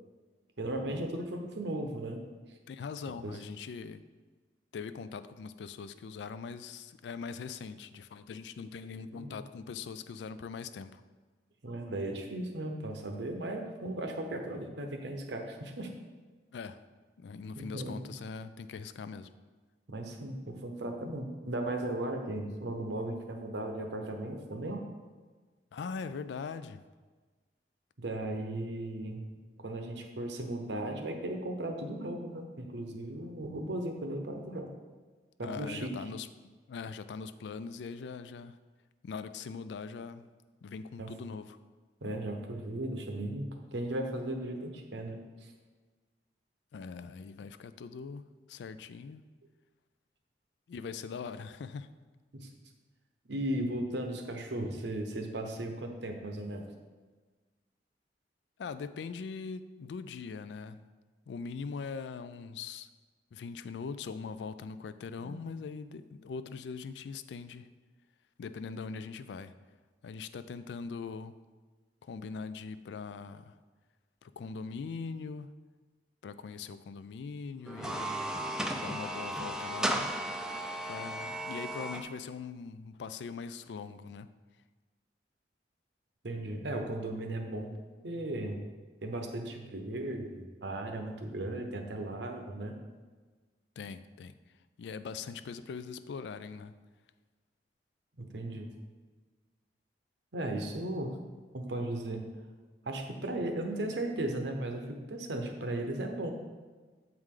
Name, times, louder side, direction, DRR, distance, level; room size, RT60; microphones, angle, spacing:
voice 1, 0.6-2.2 3.2-3.4 9.1-9.4 11.6-15.9 17.5-18.1 19.9-24.8 28.0-29.2 29.6-34.7 35.4-35.9 41.0-41.1 42.0-45.5 52.3-52.5 53.3-56.6 65.2-65.3 86.2-87.7 88.0-88.6 89.0-92.7 98.2-98.7 100.3-101.1 101.5-102.2 102.9-106.3, right 1 dB, 80° right, 4 dB, 0.8 m, -36 dB
voice 2, 2.7-4.0 4.7-11.0 16.5-16.8 17.2-19.3 25.7-26.8 35.4-36.3 36.7-38.6 39.0-40.3 40.6-41.6 46.7-48.2 48.5-49.2 50.7-51.9 58.6-60.8 61.3-62.9 63.3-67.7 68.4-69.5 70.0-71.3 72.0-73.6 74.2-75.5 76.2-78.4 78.8-80.1 80.9-84.3 93.8-94.3 94.8-96.7 100.9-101.0, left 5 dB, 80° left, 13 dB, 0.3 m, -41 dB
sound 1, 77.7-82.0, right 1 dB, 5° right, 0.3 m, -35 dB
7.6 x 4.7 x 3.7 m, 1.4 s
head